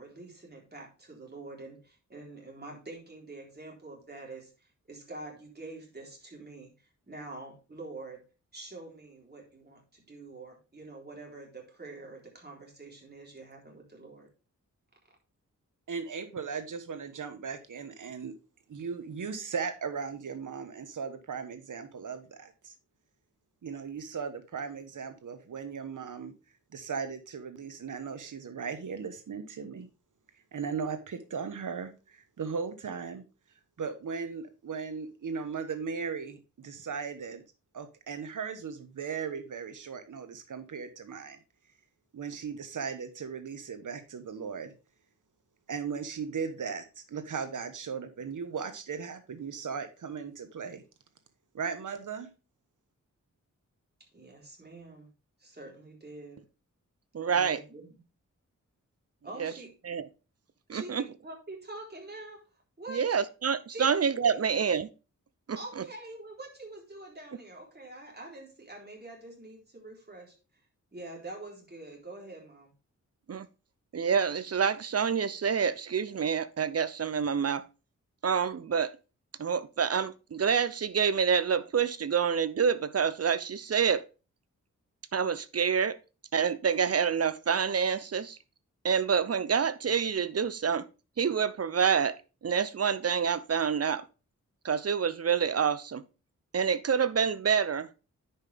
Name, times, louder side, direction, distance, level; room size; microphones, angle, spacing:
voice 1, 0.0-6.7 7.1-8.2 8.5-14.3 54.1-55.1 55.4-56.4 57.3-57.9 59.2-59.7 60.7-62.4 62.8-63.0 63.7-63.9 64.3-64.4 65.5-70.4 70.9-72.7, right 2 dB, 30° right, 3.8 m, -45 dB
voice 2, 15.9-18.3 18.7-22.7 23.6-26.3 26.7-29.9 30.5-33.2 33.8-37.4 37.7-41.4 42.1-44.7 45.7-50.8 51.5-52.3, right 6 dB, 75° right, 1.2 m, -37 dB
voice 3, 57.1-57.6 59.4-59.5 59.8-60.1 60.7-61.0 62.9-64.9 65.5-65.8 73.3-73.5 73.9-77.6 78.2-78.9 79.4-84.0 85.1-86.0 86.3-88.4 88.8-90.9 91.2-92.2 92.4-94.0 94.6-96.0 96.5-97.9, right 6 dB, 50° right, 0.7 m, -27 dB
10.0 x 5.6 x 3.5 m
cardioid pair, 65°, 31 cm